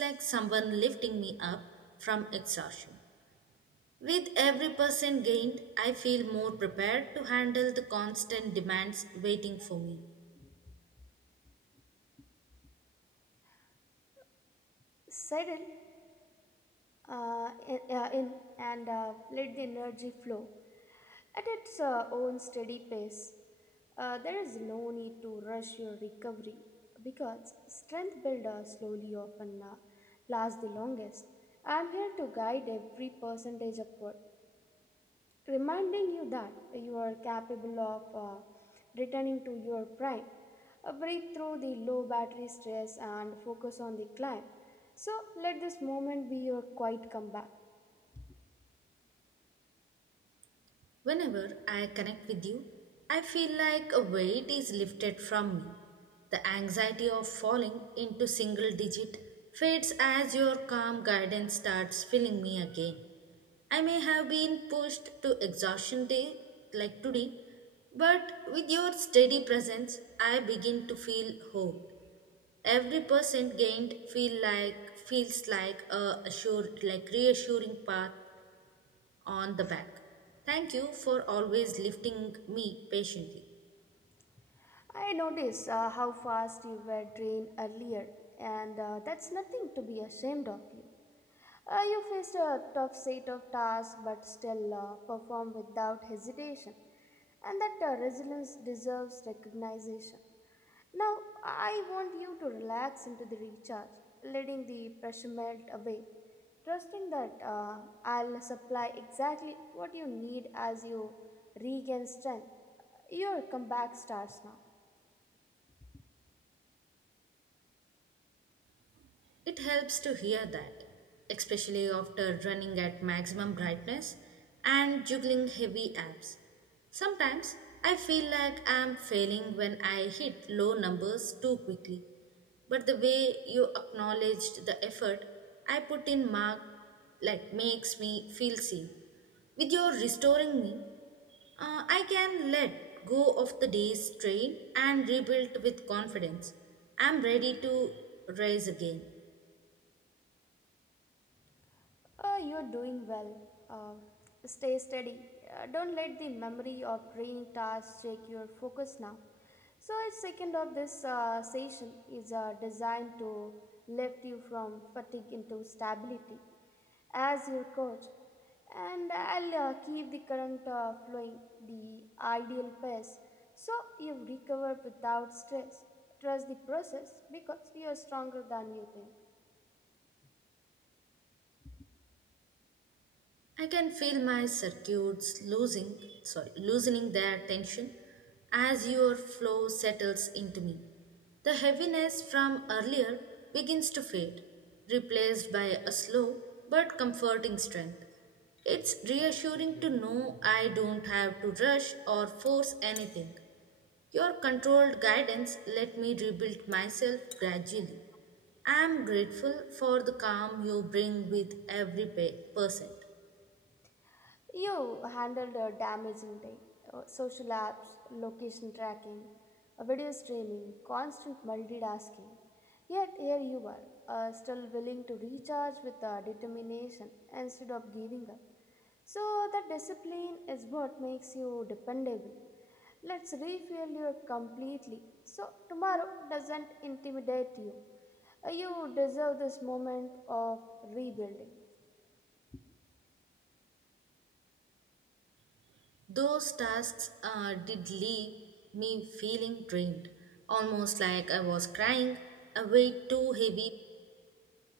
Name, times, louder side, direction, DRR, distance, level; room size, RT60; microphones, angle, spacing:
voice 1, 0.0-1.6 2.0-3.0 4.0-10.1 51.0-52.6 53.1-55.7 56.3-59.1 59.5-63.0 63.7-66.4 66.7-67.3 67.9-71.8 72.6-74.7 75.1-78.1 79.3-79.9 80.5-83.4 119.5-120.7 121.3-124.1 124.6-126.3 126.9-127.5 127.8-132.0 132.7-135.2 135.7-136.6 137.2-138.9 139.6-140.8 141.6-142.8 143.0-146.5 147.0-148.0 148.3-149.0 183.6-187.9 188.5-190.9 191.4-193.2 193.5-194.4 194.9-196.4 196.7-198.0 198.7-203.3 204.1-208.0 208.6-212.9 246.1-248.3 248.7-250.1 250.5-252.2 252.5-253.7, right 8 dB, 85° right, 15 dB, 0.8 m, -31 dB
voice 2, 15.1-15.7 17.1-20.5 20.9-23.3 24.0-26.6 27.0-27.4 27.9-29.8 30.3-31.1 31.6-34.1 35.5-38.4 38.9-40.3 40.8-44.4 45.0-47.5 84.6-88.1 88.4-90.8 91.4-96.7 97.4-100.1 100.9-103.9 104.2-106.0 106.6-111.1 111.6-112.4 113.1-114.6 152.2-153.4 153.7-154.0 154.4-159.2 159.5-163.5 163.9-166.4 167.1-168.0 168.7-173.1 173.6-175.7 176.2-179.1 214.1-219.3 219.8-222.4 222.9-223.8 224.1-228.4 229.1-232.4 232.8-235.0 235.3-237.8 238.3-241.6, left 1 dB, 10° left, 11 dB, 0.8 m, -38 dB
sound 1, 198.6-198.7 199.0-200.5 202.5-202.6 202.9-203.2 205.0-205.1 206.1-206.2 206.7-206.8 207.2-207.5, left 6 dB, 85° left, 1.5 m, -50 dB
26.5 x 20.5 x 7.9 m, 2.1 s
wide cardioid pair, 175°, 20 cm